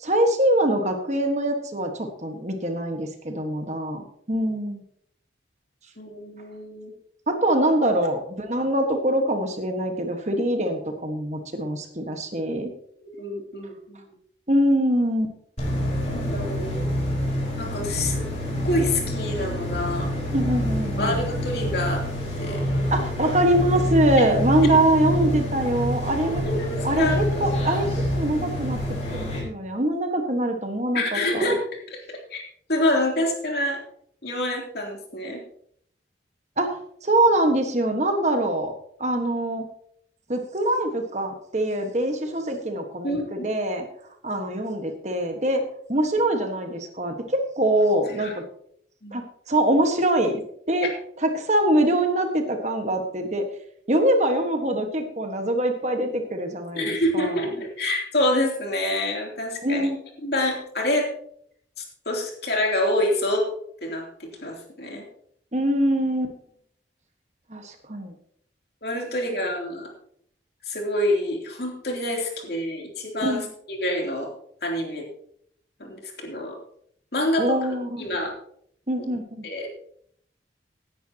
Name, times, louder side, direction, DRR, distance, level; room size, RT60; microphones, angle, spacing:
voice 1, 0.0-4.8 7.3-12.7 14.5-15.3 20.3-21.2 22.9-26.4 26.8-27.9 28.2-28.8 29.1-31.0 31.3-31.5 36.6-38.7 39.0-39.6 40.3-43.8 44.2-45.6 45.9-48.3 49.1-49.2 49.5-50.4 50.7-50.9 51.2-53.4 53.9-57.4 59.6-60.0 65.5-66.3 67.5-68.1 73.2-73.5 77.4-78.0 78.9-79.4, right 1 dB, 40° right, 5 dB, 1.5 m, -23 dB
voice 2, 6.0-6.9 13.0-14.0 16.0-16.9 17.6-18.2 18.6-20.1 21.0-22.1 22.4-22.6 26.4-27.2 30.9-32.4 32.7-33.8 34.2-35.4 43.0-43.5 48.2-48.3 49.0-49.2 50.8-50.9 56.7-59.9 60.2-61.1 62.0-63.5 63.8-65.0 68.8-69.9 70.7-74.3 74.6-75.1 75.8-76.6 77.1-77.6 78.0-78.3 79.4-79.7, left 1 dB, 60° left, 0 dB, 3.1 m, -27 dB
sound 1, 15.6-29.4, equal, 35° left, 4.3 m, -27 dB
17.5 x 10.5 x 2.9 m, 0.66 s
head